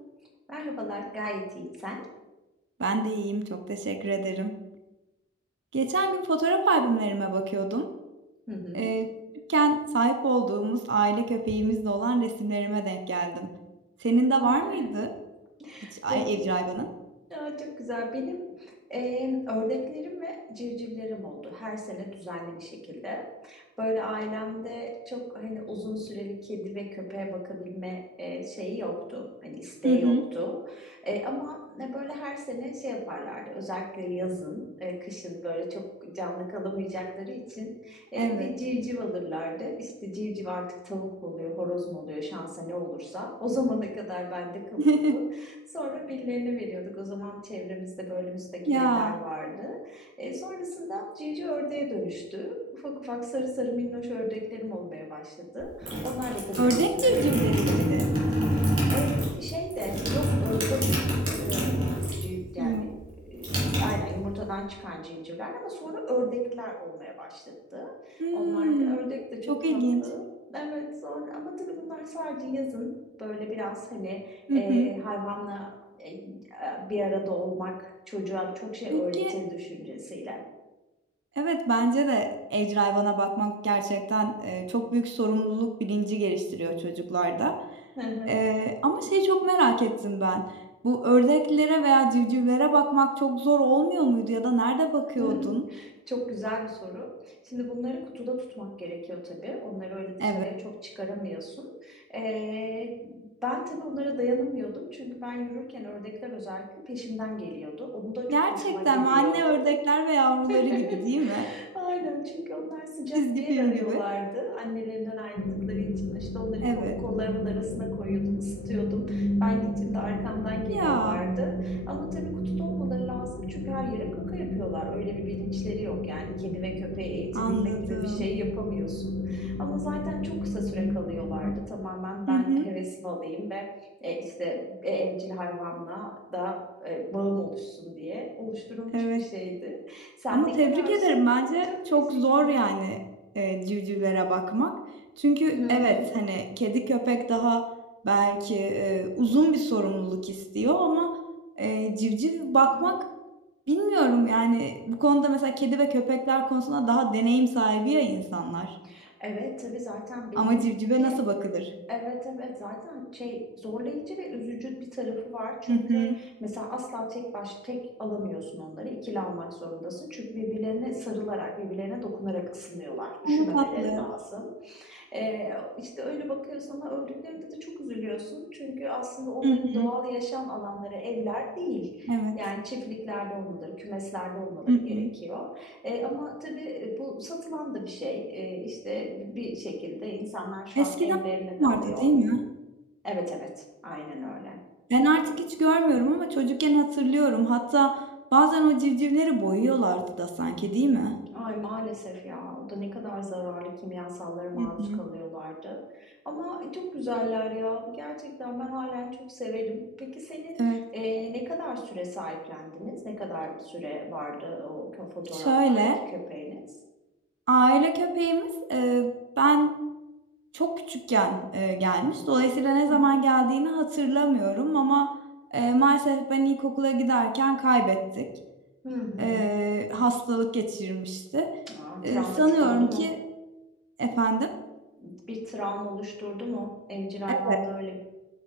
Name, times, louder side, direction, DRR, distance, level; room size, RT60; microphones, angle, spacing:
voice 1, 0.5-2.1 8.5-8.9 14.4-14.9 15.6-16.4 17.3-58.2 58.5-61.9 62.2-62.9 63.2-80.4 88.0-88.4 95.2-109.6 110.5-133.7 134.0-141.1 141.6-142.6 145.5-146.1 152.7-153.0 158.8-160.7 161.0-161.2 161.9-192.1 193.0-194.6 201.3-215.8 216.1-216.6 222.8-223.2 228.8-229.5 231.7-233.1 235.0-238.0, equal, ahead, -3 dB, 1.8 m, -34 dB
voice 2, 2.8-4.5 5.7-7.9 8.7-9.1 9.5-13.5 14.0-15.1 15.9-16.9 29.8-30.2 38.2-38.5 44.8-45.1 48.7-49.2 56.6-58.1 62.6-62.8 68.2-69.0 69.5-70.0 74.5-74.9 78.9-79.3 81.4-87.5 88.3-90.4 90.8-95.6 100.2-100.4 108.3-111.5 113.1-114.0 116.6-117.0 120.7-121.2 127.3-128.2 132.3-132.7 138.9-139.2 140.3-143.0 143.3-144.7 145.2-147.6 148.0-151.1 151.6-153.0 153.7-158.8 160.4-161.7 165.7-166.1 173.2-174.0 179.4-179.9 182.1-182.4 184.7-185.1 190.8-191.2 191.6-192.4 194.9-198.0 198.3-201.2 204.5-205.0 210.6-210.8 215.3-216.0 217.5-219.7 220.5-225.1 225.5-228.3 229.2-231.5 232.0-233.2 234.0-234.5 237.3-237.6, right 3 dB, 65° right, 7 dB, 0.7 m, -24 dB
sound 1, 55.6-62.4 62.7-64.5, equal, 25° right, 3.1 m, -27 dB
sound 2, 115.4-131.5, left 1 dB, 90° left, 1.3 m, -32 dB
11.0 x 4.7 x 5.3 m, 1.0 s
head